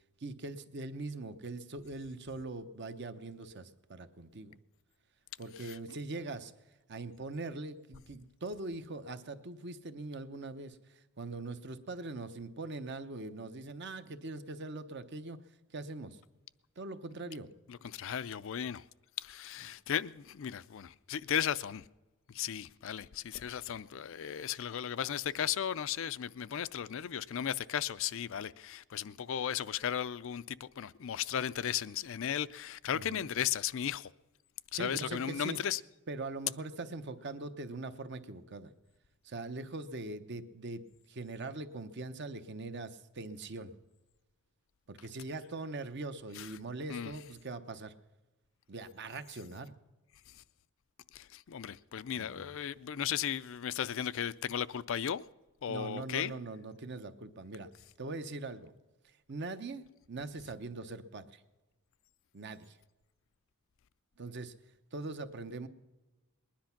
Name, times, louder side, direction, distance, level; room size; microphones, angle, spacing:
voice 1, 0.2-4.6 5.4-6.5 6.9-15.4 15.7-16.2 16.8-17.5 32.9-33.2 34.7-35.6 36.1-38.7 39.2-43.7 44.9-47.9 48.7-49.7 52.1-52.6 55.7-57.7 58.0-58.7 59.3-61.4 62.3-62.8 64.2-64.5 64.9-65.7, right 2 dB, 50° right, 0.9 m, -42 dB
voice 2, 17.7-18.9 19.2-21.8 22.3-34.1 34.7-35.8 46.4-46.5 46.9-47.1 51.1-55.2 55.6-56.3, left 9 dB, 60° left, 0.4 m, -36 dB
20.5 x 10.5 x 5.8 m
head